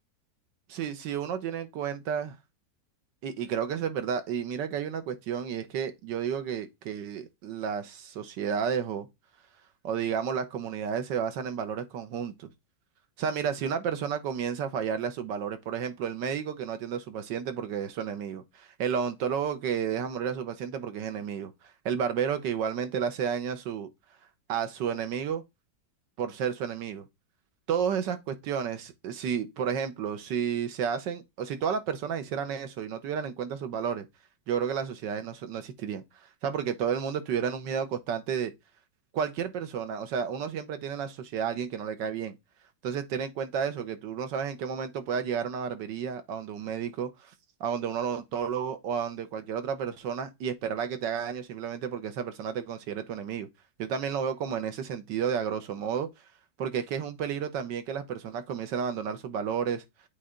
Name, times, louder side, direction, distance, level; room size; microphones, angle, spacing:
voice 1, 0.7-2.4 3.2-9.1 9.8-12.5 13.2-21.5 21.8-23.9 24.5-25.4 26.2-27.1 27.7-34.1 34.5-36.0 36.4-38.5 39.1-42.3 42.8-47.3 47.6-53.5 53.8-56.1 56.6-59.8, right 7 dB, 80° right, 1.6 m, -31 dB
8.3 x 3.3 x 3.7 m
omnidirectional pair, 1.9 m